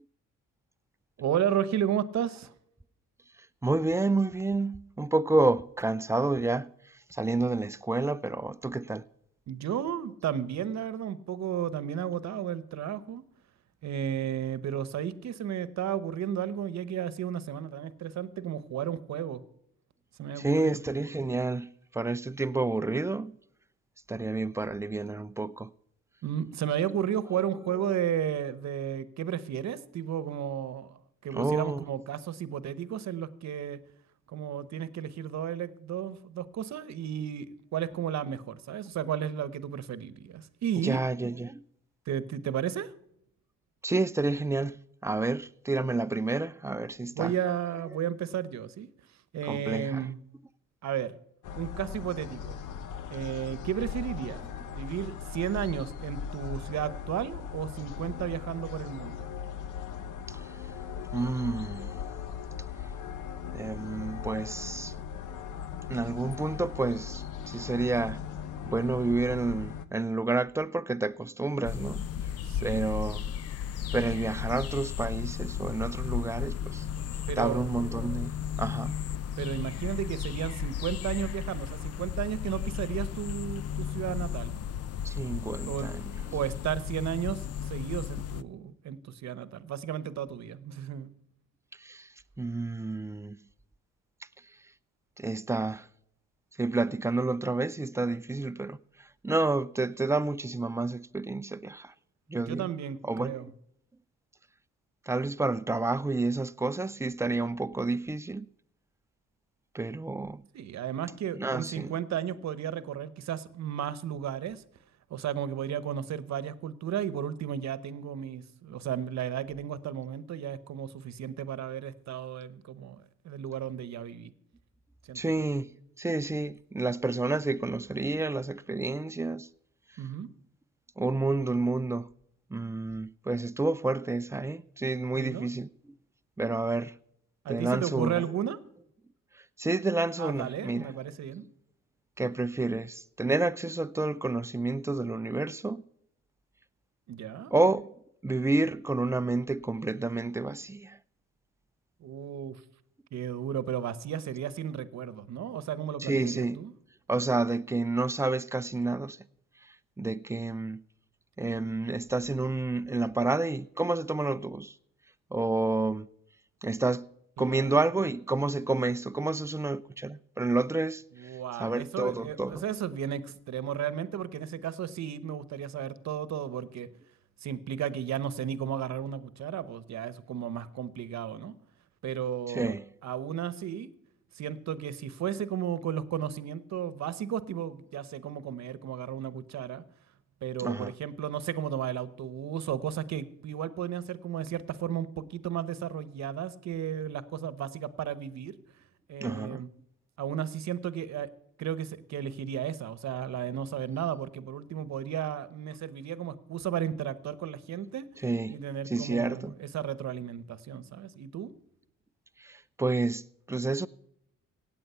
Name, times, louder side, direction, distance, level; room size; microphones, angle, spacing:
voice 1, 1.2-2.5 9.5-13.2 13.8-19.4 20.2-20.8 26.2-30.9 31.2-33.8 34.3-41.0 42.1-42.9 47.1-48.9 49.3-50.2 50.8-51.2 51.6-52.6 53.1-54.4 54.7-59.3 72.4-72.8 77.3-77.6 79.4-84.6 85.7-85.9 86.3-91.1 102.4-103.5 110.5-114.6 115.1-124.3 125.0-125.4 130.0-130.3 135.1-135.5 137.4-138.6 140.2-141.4 147.1-147.5 152.0-152.6 153.1-156.7 167.4-167.8 171.1-176.9 177.4-181.5 182.0-182.7 183.0-183.9 184.3-189.8 190.4-198.6 199.1-199.7 200.2-201.3 201.6-208.1 208.5-211.5, right 10 dB, 65° right, 1.0 m, -33 dB
voice 2, 3.6-9.0 20.4-23.4 24.1-25.7 31.3-31.8 40.8-41.6 43.8-47.3 49.5-50.0 60.3-60.4 61.1-62.0 63.5-64.9 65.9-68.2 68.7-72.0 72.6-73.2 73.9-76.9 77.4-79.0 85.0-86.0 91.8-92.1 92.4-93.4 95.2-95.9 96.6-101.9 102.3-102.7 103.0-103.5 105.1-108.5 109.7-110.4 111.4-111.9 125.1-125.7 126.0-129.5 131.0-132.1 132.5-135.7 136.4-136.9 137.5-138.2 139.6-140.9 142.2-145.8 147.5-147.9 148.2-151.0 156.0-156.6 157.1-159.2 160.0-160.8 161.4-164.7 165.3-166.1 166.6-167.1 167.4-172.6 182.5-182.8 190.6-190.9 199.2-199.6 208.2-209.5 212.4-213.9, right 3 dB, 10° right, 0.5 m, -30 dB
sound 1, 51.4-69.9, left 7 dB, 85° left, 0.9 m, -39 dB
sound 2, 71.6-88.4, left 9 dB, 55° left, 0.5 m, -34 dB
17.0 x 8.8 x 5.6 m
cardioid pair, 90°, 30 cm